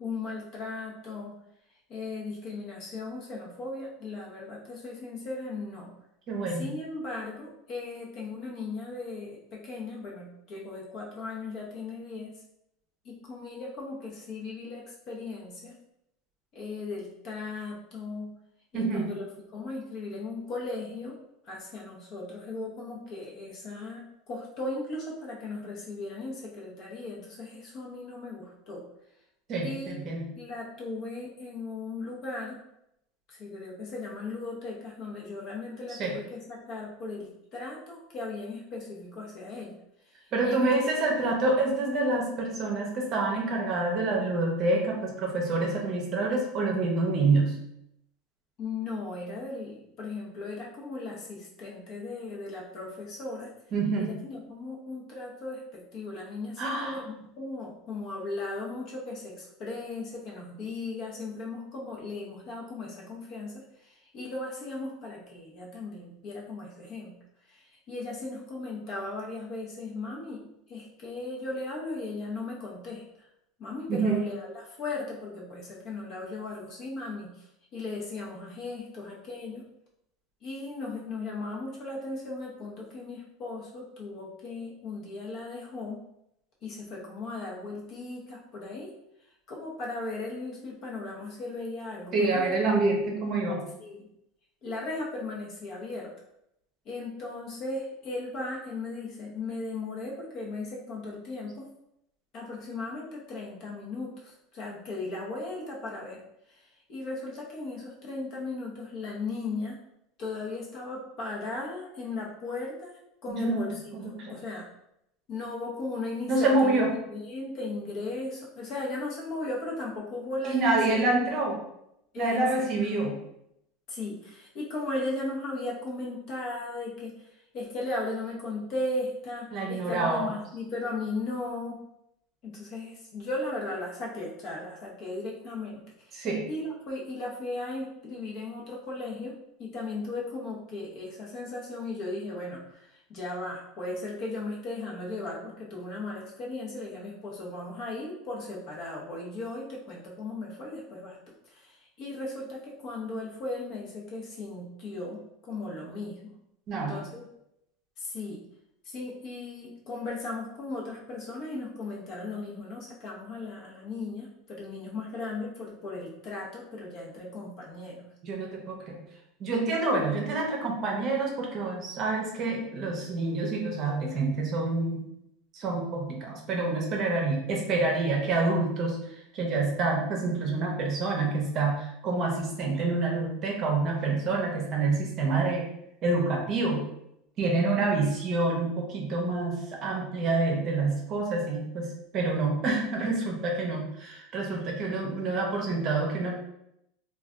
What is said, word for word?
un maltrato, eh, discriminación o xenofobia, la verdad te soy sincera, no. Qué bueno. Sin embargo, eh, tengo una niña de pequeña, bueno, llegó de cuatro años, ya tiene diez, y con ella como que sí viví la experiencia eh, del trato, y cuando Ujú. lo fui como a inscribir en un colegio, hacia nosotros hubo como que esa, costó incluso para que nos recibieran en secretaría, entonces eso a mí no me gustó. Sí, te Y entiendo. la tuve en un lugar, sí, creo que se llaman ludotecas, donde yo realmente la tuve Sí. que sacar por el trato que había en específico hacia ella. Pero tú En me dices, el trato es desde las personas que estaban encargadas de la biblioteca, pues profesores, administradores o los mismos niños. No, era del, por ejemplo, era como la asistente de, de la profesora y ella Ujú. tenía como un trato despectivo. La niña siempre le hemos ¡Ah! como, como hablado mucho que se exprese, que nos diga, siempre hemos como, le hemos dado como esa confianza y lo hacíamos para que ella también viera como ese ejemplo. Y ella sí nos comentaba varias veces, mami, es que yo le hablo y ella no me contesta. Mami, pero le Ujú. habla fuerte porque puede ser que no le hable o algo. Sí, mami. Y le decíamos a esto, a aquello. Y nos, nos llamaba mucho la atención al punto que mi esposo tuvo que, un día la dejó y se fue como a dar vuelticas por ahí, como para ver el, el panorama si él veía algo. Sí, a ver el Imagínate, ambiente cómo iba. sí, la reja permanecía abierta. Entonces él va, él me dice, me demoré porque él me dice que contó el tiempo, aproximadamente treinta minutos. O sea, que di la vuelta para ver. Y resulta que en esos treinta minutos la niña todavía estaba parada en la puerta con Yo el no te puedo bolsito. O creer. sea, no hubo como una No se iniciativa movió de vente, ingreso. O sea, ella no se movió, pero tampoco hubo la Y nadie la iniciativa. entró, nadie la recibió. Exactamente. Sí, y como ella ya nos había comentado de que es que le hablo y no me contesta, La es que a los ignoraba. demás sí, pero a mí no. Entonces yo la verdad la saqué, o sea, la saqué directamente. Y Sí. la fui, y la fui a inscribir en otro colegio y también tuve como que esa sensación y yo dije, bueno, ya va, puede ser que yo me esté dejando llevar porque tuve una mala experiencia. Le dije a mi esposo, vamos a ir por separado, voy yo y te cuento cómo me fue y después vas tú. Y resulta que cuando él fue, él me dice que sintió como lo mismo. No. Entonces, sí, sí, y conversamos con otras personas y nos comentaron lo mismo, ¿no? Sacamos a la, a la niña, pero el niño es más grande por, por el trato, pero ya entre compañeros. Yo no te puedo creer. Yo entiendo, bueno, yo entiendo entre compañeros porque vos sabes que los niños y los adolescentes son, son complicados, pero uno esperaría, esperaría que adultos que ya están, pues incluso una persona que está como asistente en una biblioteca o una persona que está en el sistema de, educativo, tienen una visión un poquito más amplia de, de las cosas, y pues, pero no, resulta que no, resulta que uno, uno da por sentado que uno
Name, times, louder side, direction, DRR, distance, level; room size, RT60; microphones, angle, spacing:
voice 1, 0.0-1.3 1.9-5.9 6.5-12.3 13.0-15.7 16.5-18.3 18.7-19.3 19.5-21.2 21.4-28.8 29.6-30.0 30.4-32.6 33.3-39.8 40.1-40.7 48.6-53.5 54.0-67.1 67.5-73.0 73.6-79.6 80.4-86.0 86.6-88.9 89.5-92.5 93.8-94.1 94.6-96.1 96.8-101.7 102.3-106.2 106.5-109.8 110.2-114.7 115.3-121.0 122.1-123.1 123.9-131.8 132.4-151.2 151.5-156.3 156.9-157.3 158.0-158.4 158.8-168.1, left 2 dB, 45° left, -3 dB, 0.8 m, -37 dB
voice 2, 6.3-6.7 18.7-19.1 29.5-30.3 35.9-36.1 40.3-47.6 53.7-54.1 56.6-57.0 73.9-74.2 92.1-93.6 113.3-113.6 113.9-114.3 116.3-116.9 120.5-121.6 122.2-123.2 129.5-130.3 136.1-136.5 156.7-156.9 168.2-169.0 169.4-175.0 175.5-185.7 186.0-186.9 187.4-196.4, right 3 dB, 40° right, 0 dB, 0.7 m, -27 dB
3.2 x 2.3 x 2.4 m, 0.80 s
supercardioid pair, 145°, 0 cm